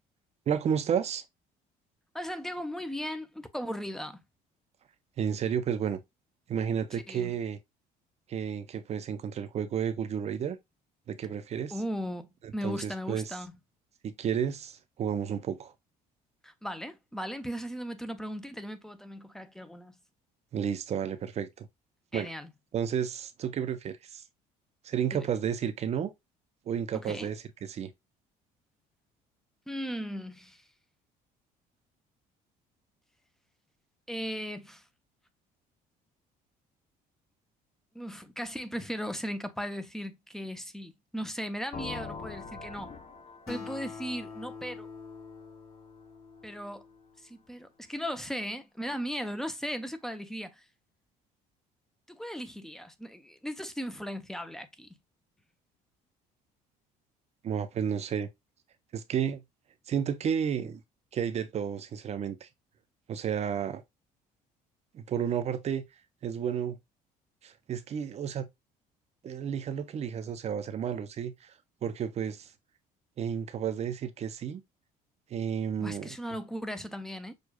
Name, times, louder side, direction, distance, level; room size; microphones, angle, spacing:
voice 1, 0.5-1.2 5.2-6.0 6.5-7.6 8.3-10.6 11.1-11.7 12.6-13.2 14.0-15.7 20.5-21.7 22.1-22.3 22.7-24.2 24.8-26.1 26.7-27.9 57.4-58.3 58.9-59.4 59.9-60.8 61.1-62.5 63.1-63.8 64.9-65.9 66.2-66.8 67.4-68.5 69.2-71.5 71.8-72.5 73.2-74.6 75.3-76.1, right 8 dB, 40° right, 0.6 m, -32 dB
voice 2, 2.1-4.2 6.9-7.3 11.7-13.6 16.4-19.9 22.1-22.5 25.1-25.3 27.0-27.3 29.7-30.7 34.1-34.9 37.9-42.9 43.5-44.9 46.4-46.8 47.2-50.7 52.1-54.9 75.8-77.3, equal, 5° left, 0.6 m, -37 dB
sound 1, 41.7-45.4, left 4 dB, 40° left, 0.7 m, -43 dB
Acoustic guitar, 43.5-47.2, left 5 dB, 70° left, 1.8 m, -45 dB
6.3 x 2.3 x 2.2 m
cardioid pair, 110°, 16 cm